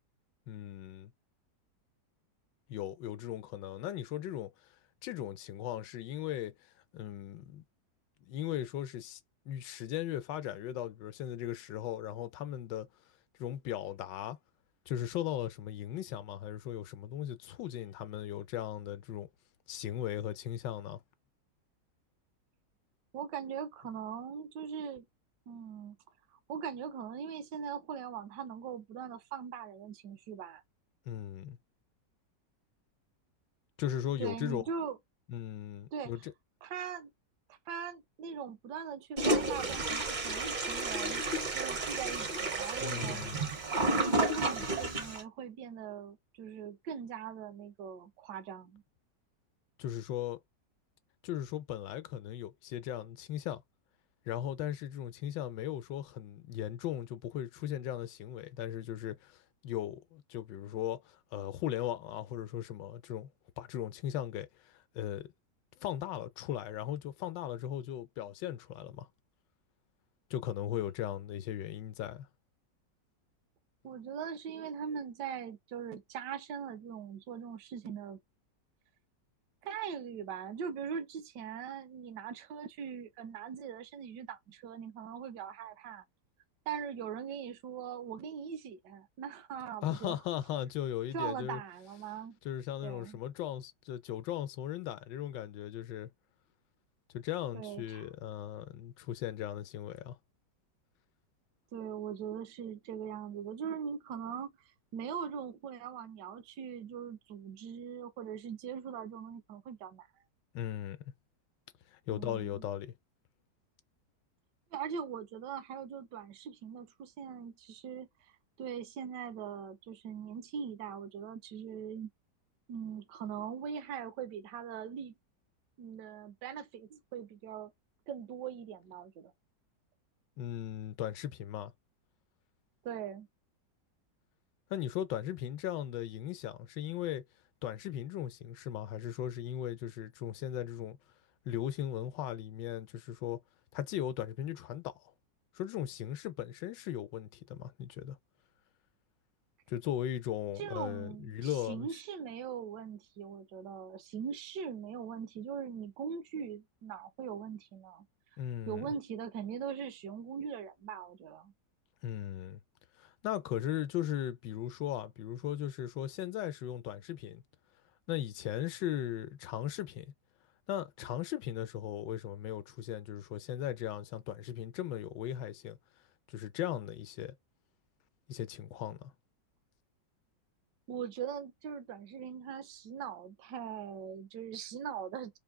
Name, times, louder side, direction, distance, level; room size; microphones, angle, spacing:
voice 1, 0.5-1.1 2.7-4.5 5.0-7.6 8.3-9.2 9.5-12.9 13.4-14.4 14.9-19.3 19.7-21.0 31.1-31.6 33.8-34.6 35.3-36.3 42.8-43.5 49.8-50.4 51.2-53.6 54.3-63.3 63.6-65.3 65.8-69.1 70.3-72.3 89.8-91.6 92.4-96.1 97.1-100.2 110.5-111.0 111.9-112.9 130.4-131.7 134.7-137.2 137.6-141.0 141.5-143.4 143.7-144.9 145.5-148.2 149.7-151.9 158.4-158.9 162.0-162.6 163.0-167.4 168.1-170.1 170.7-175.8 176.3-177.3 178.3-179.1, left 11 dB, 80° left, 1.2 m, -38 dB
voice 2, 23.1-25.1 25.5-26.0 26.5-30.6 34.2-35.0 35.9-36.1 36.6-37.1 37.5-41.2 41.5-43.5 43.8-48.8 73.8-78.2 79.6-86.0 86.7-90.2 91.1-92.4 92.8-93.2 97.5-98.1 101.7-104.5 104.9-110.1 112.1-112.6 114.7-118.1 118.6-122.1 122.7-125.1 125.8-127.7 128.1-129.3 132.8-133.3 150.6-158.1 158.7-161.5 180.9-185.4, right 7 dB, 75° right, 1.3 m, -41 dB
Toilet flush, 39.2-45.2, right 2 dB, 45° right, 0.6 m, -31 dB
3.5 x 2.5 x 3.6 m
omnidirectional pair, 1.9 m